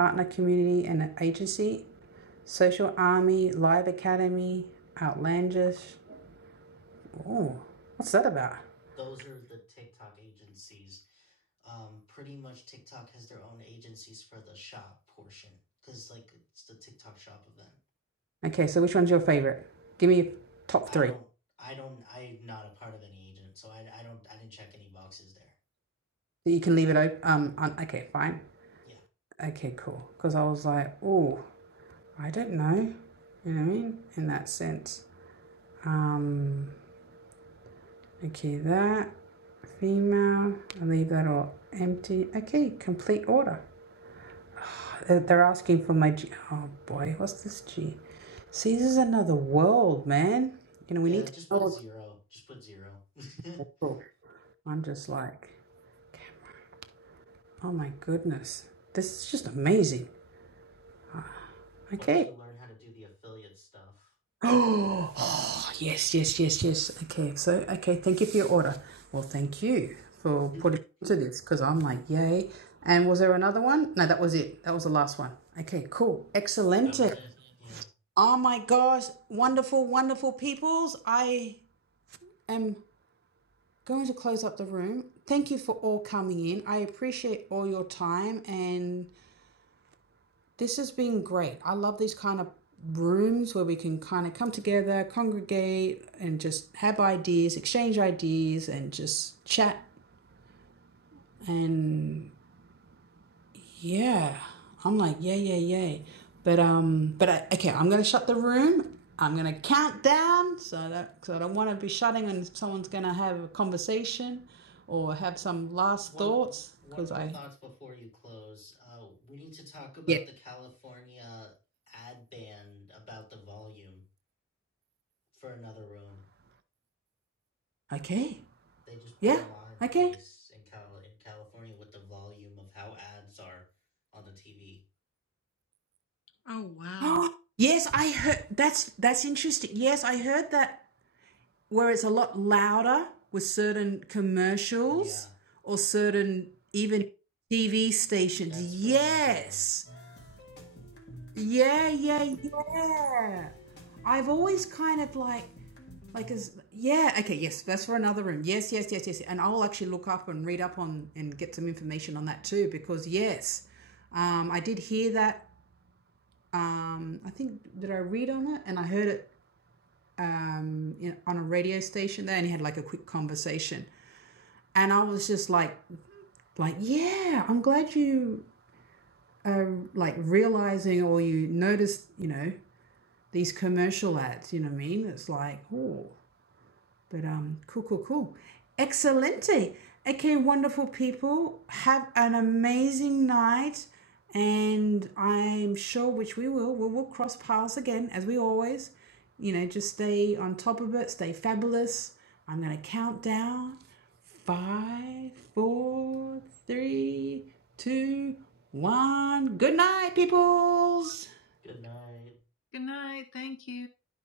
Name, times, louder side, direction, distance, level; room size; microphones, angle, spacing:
voice 1, 0.0-9.0 18.4-21.1 26.5-29.0 29.4-51.2 51.5-51.8 53.8-54.0 54.2-54.4 54.7-62.2 64.4-77.1 77.7-77.8 78.2-81.6 82.5-82.8 83.9-89.1 90.6-92.5 92.8-99.9 101.1-102.3 103.5-116.6 117.0-117.4 120.1-120.2 127.9-128.4 129.2-129.5 129.8-130.2 137.0-137.3 137.6-140.8 141.7-145.2 145.6-146.5 146.7-147.0 147.5-149.8 151.4-153.5 154.0-155.5 156.1-163.6 164.1-165.4 166.5-169.2 170.2-173.9 174.7-176.2 176.6-178.4 179.4-182.6 183.3-186.1 187.1-193.9 194.3-198.9 199.4-202.1 202.5-203.8 204.5-207.5 207.8-208.4 208.7-211.4, right 5 dB, 50° right, 0.5 m, -28 dB
voice 2, 9.0-11.4 11.6-15.6 15.8-17.8 20.9-21.2 21.6-25.5 28.8-29.0 51.0-53.9 54.9-55.1 62.0-64.1 70.5-70.7 76.8-77.3 77.6-77.9 116.0-121.5 121.9-124.0 125.3-126.2 128.9-133.6 134.1-134.8 144.9-145.3 148.5-149.6 211.6-212.4, left 2 dB, 30° left, 4.2 m, -48 dB
voice 3, 136.5-137.2 212.7-213.9, left 4 dB, 70° left, 0.5 m, -38 dB
sound 1, 149.8-156.5, equal, 55° left, 1.9 m, -49 dB
11.0 x 5.5 x 2.9 m
head